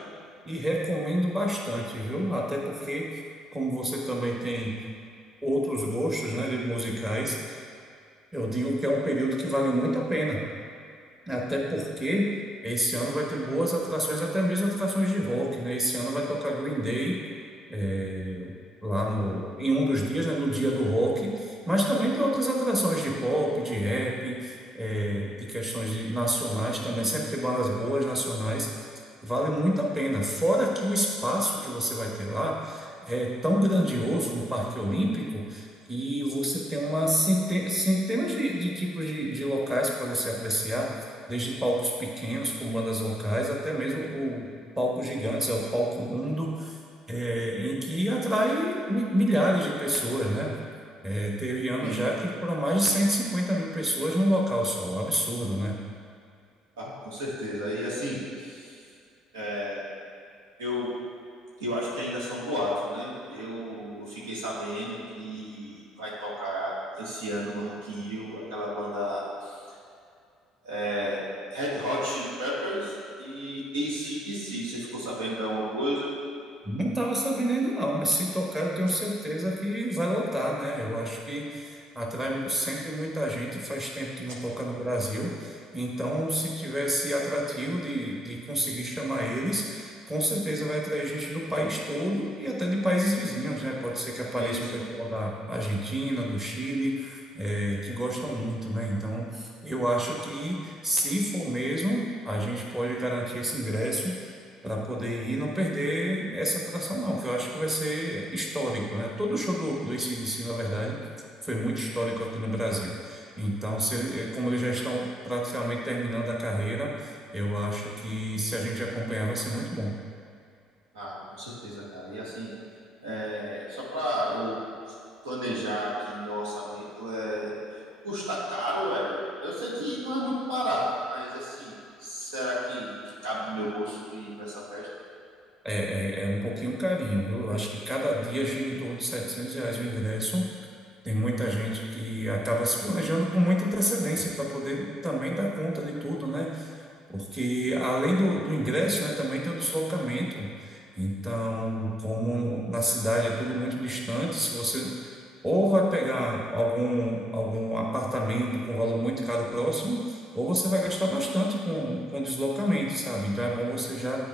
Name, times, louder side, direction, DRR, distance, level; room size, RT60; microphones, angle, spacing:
voice 1, 0.4-3.1 3.5-4.8 5.4-7.6 8.3-10.4 11.3-12.3 12.6-17.2 17.7-18.5 18.8-28.7 29.2-40.9 41.3-46.7 47.1-50.6 51.0-55.8 76.6-104.3 104.6-111.0 111.4-120.0 135.6-140.5 141.0-146.7 147.1-155.2 155.4-164.2, equal, 15° right, -2 dB, 1.3 m, -28 dB
voice 2, 56.8-58.8 59.3-59.8 60.6-60.9 61.6-69.8 70.6-71.2 71.5-76.1 94.3-94.8 110.0-110.1 120.9-122.5 123.0-124.6 125.2-134.9, equal, 75° right, -6 dB, 1.4 m, -32 dB
11.0 x 4.7 x 2.4 m, 2.3 s
figure-of-eight pair, 50°, 2 cm